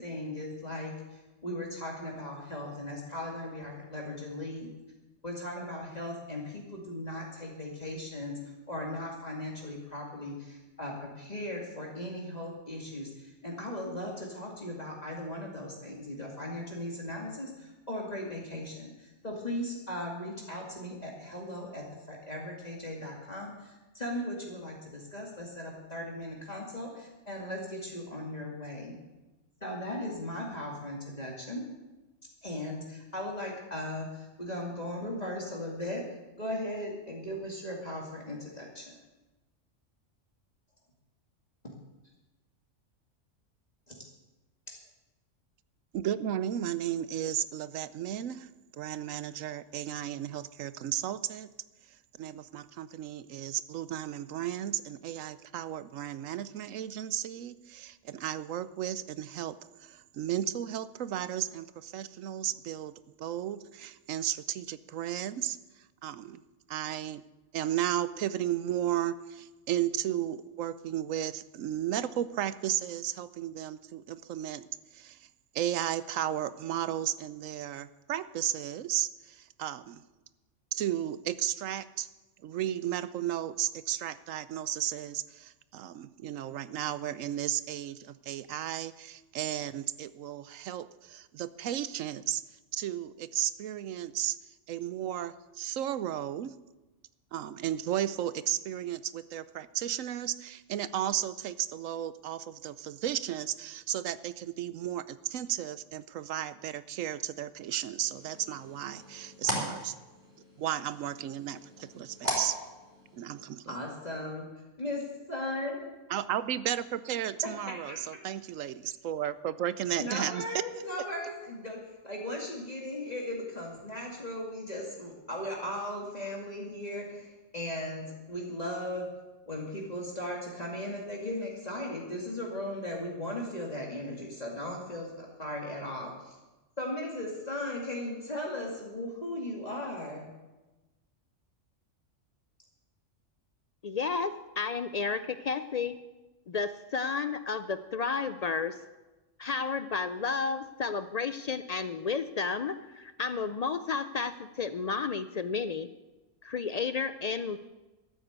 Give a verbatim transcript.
thing is like we were talking about health, and that's probably going to be our leveraging lead. We're talking about health, and people do not take vacations or are not financially properly uh, prepared for any health issues. And I would love to talk to you about either one of those things, either a financial needs analysis or a great vacation. So please uh, reach out to me at hello at the forever k j dot com. Tell me what you would like to discuss. Let's set up a thirty minute consult and let's get you on your way. So that is my powerful introduction. And I would like, uh, we're going to go in reverse. So Lavette, go ahead and give us your powerful introduction. Good morning. My name is Lavette Min, brand manager, A I and healthcare consultant. The name of my company is Blue Diamond Brands, an A I-powered brand management agency, and I work with and help mental health providers and professionals build bold and strategic brands. Um, I am now pivoting more into working with medical practices, helping them to implement A I-powered models in their practices um, to extract, read medical notes, extract diagnoses. Um, you know, right now we're in this age of A I, and it will help the patients to experience a more thorough Um, and joyful experience with their practitioners. And it also takes the load off of the physicians so that they can be more attentive and provide better care to their patients. So that's my why, as far as why I'm working in that particular space. And I'm complete. Awesome. Miss Sun. I'll, I'll be better prepared tomorrow. So thank you, ladies, for, for breaking that No down. worries, no worries. Like once you get in here, it becomes natural. We just, we're all family here, and we love when people start to come in that they're getting excited. This is a room that we want to feel that energy, so don't feel sorry at all. So, Missus Sun, can you tell us who you are? Yes, I am Erica Kessie, the son of the Thriveverse, powered by love, celebration, and wisdom. I'm a multifaceted mommy to many, creator and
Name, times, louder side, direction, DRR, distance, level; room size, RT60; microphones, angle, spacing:
voice 1, 0.0-4.7 5.2-8.4 8.7-29.0 29.6-31.7 32.4-36.0 36.4-39.0 41.6-41.7 43.9-44.0 44.7-44.8 113.7-114.5 114.8-115.8 117.6-118.0 119.9-129.1 129.5-136.4 136.8-140.3, left 1 dB, 30° left, -2 dB, 2.4 m, -37 dB
voice 2, 45.9-48.5 48.8-51.5 52.2-59.5 59.9-65.6 66.0-66.4 66.7-67.2 67.5-74.6 74.9-75.2 75.5-79.1 79.6-80.0 80.7-82.1 82.4-92.4 92.7-94.4 94.7-96.5 97.3-109.9 110.6-112.6 113.1-113.8 116.1-120.4, right 11 dB, 80° right, 15 dB, 1.1 m, -34 dB
sound 1, 108.0-113.4, equal, 10° right, 4.3 m, -39 dB
voice 3, 143.8-146.0 146.5-148.8 149.4-155.9 156.4-157.6, left 5 dB, 80° left, 12 dB, 0.3 m, -32 dB
13.5 x 9.2 x 8.0 m, 1.1 s
omnidirectional pair, 1.3 m